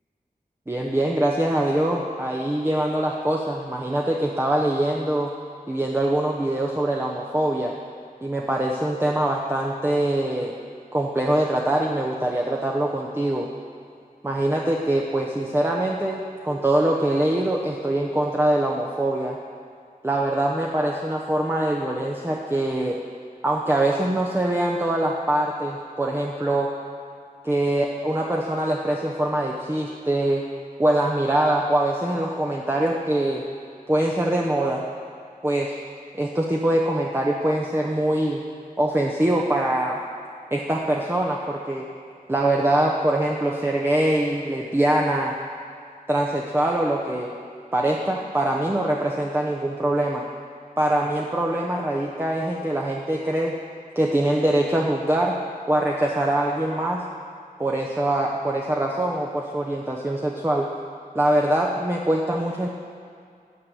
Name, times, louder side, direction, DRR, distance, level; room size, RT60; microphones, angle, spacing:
voice 1, 0.7-5.3 5.7-7.7 8.2-10.5 10.9-13.5 14.2-19.4 20.0-23.0 23.4-26.7 27.4-30.5 30.8-33.4 33.9-34.8 35.4-35.7 36.1-38.4 38.8-40.0 40.5-41.9 42.3-45.3 46.1-47.3 47.7-50.3 50.8-53.5 54.0-55.4 55.7-57.0 57.6-60.7 61.1-62.7, right 1 dB, 15° right, -1 dB, 0.7 m, -23 dB
8.8 x 5.2 x 6.9 m, 2.3 s
wide cardioid pair, 65°, 16 cm